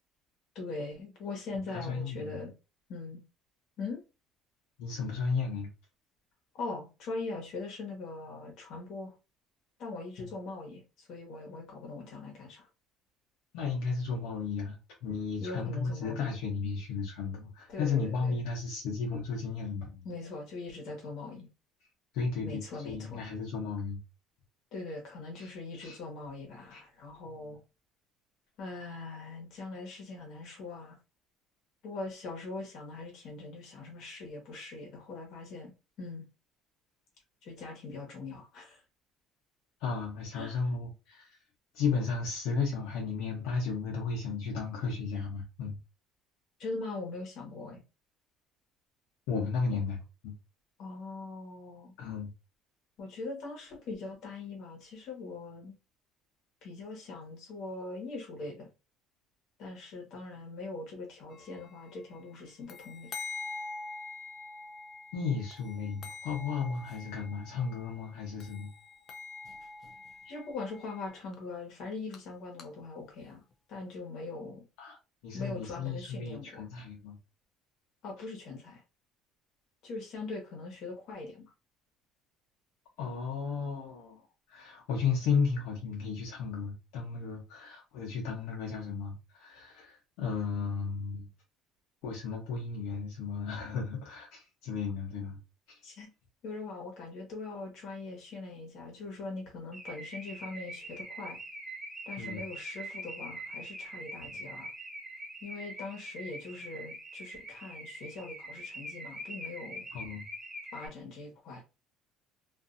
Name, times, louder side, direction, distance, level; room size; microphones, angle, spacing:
voice 1, 0.5-2.5 2.9-3.2 3.8-4.0 6.5-9.1 9.8-12.7 15.4-16.3 17.7-18.4 20.0-21.5 22.4-23.2 24.7-27.6 28.6-31.0 31.8-35.7 36.0-36.3 37.4-38.8 40.3-40.6 46.6-47.8 50.8-51.9 53.0-55.8 56.6-58.7 59.6-63.1 70.2-73.4 73.7-74.6 75.3-76.7 78.0-78.8 79.8-81.4 95.8-96.1 96.4-101.4 102.1-104.7 105.4-109.9 110.7-111.6, left 3 dB, 60° left, 1.2 m, -41 dB
voice 2, 1.7-2.5 4.8-5.7 10.2-10.3 13.5-20.1 22.1-24.0 25.3-25.5 25.8-26.0 26.7-26.8 27.4-27.6 39.8-41.4 41.7-45.8 49.3-50.0 50.2-50.3 52.0-52.3 65.1-68.7 74.8-75.0 75.2-77.2 83.0-84.2 84.5-91.3 92.0-95.4 95.7-95.8 102.2-102.4 104.2-104.4 109.9-110.2, left 5 dB, 85° left, 0.8 m, -34 dB
Tibetan Singing Bowls Improv, 61.3-61.8 62.7-68.1 68.4-71.4 71.9-72.2 72.6-72.7, left 3 dB, 40° left, 0.4 m, -45 dB
Car / Alarm, 99.7-110.9, right 1 dB, 10° right, 0.9 m, -43 dB
2.6 x 2.5 x 2.5 m
cardioid pair, 135°, 0 cm